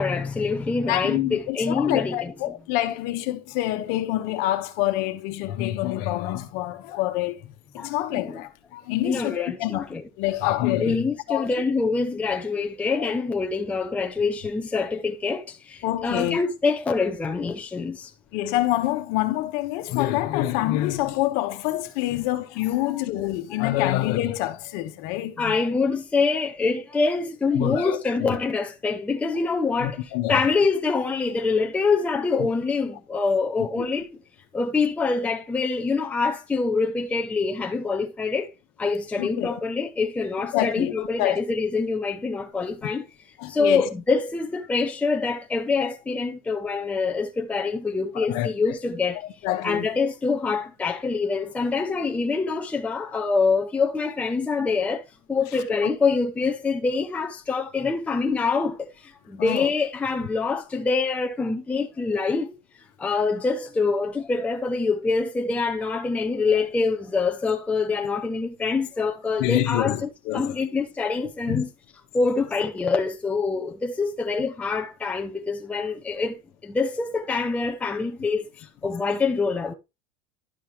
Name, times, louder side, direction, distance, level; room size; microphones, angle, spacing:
voice 1, 0.0-2.3 7.8-8.4 9.0-10.0 10.8-15.4 16.0-18.0 23.6-23.9 25.4-30.0 30.3-34.1 34.5-38.5 38.8-43.0 43.5-49.2 49.6-55.0 55.3-58.7 59.3-62.5 63.0-71.7 72.1-76.3 76.6-78.4 78.8-79.7, left 4 dB, 5° left, 0.6 m, -25 dB
voice 2, 0.9-11.5 13.0-13.1 15.8-16.4 18.3-25.6 27.5-28.4 29.8-30.5 33.8-33.9 39.2-39.5 40.5-41.4 43.4-43.9 48.1-48.5 49.4-49.9 55.8-55.9 59.4-59.7 69.4-70.6 71.5-71.6, left 15 dB, 55° left, 1.2 m, -26 dB
11.0 x 5.6 x 3.0 m
supercardioid pair, 160°, 19 cm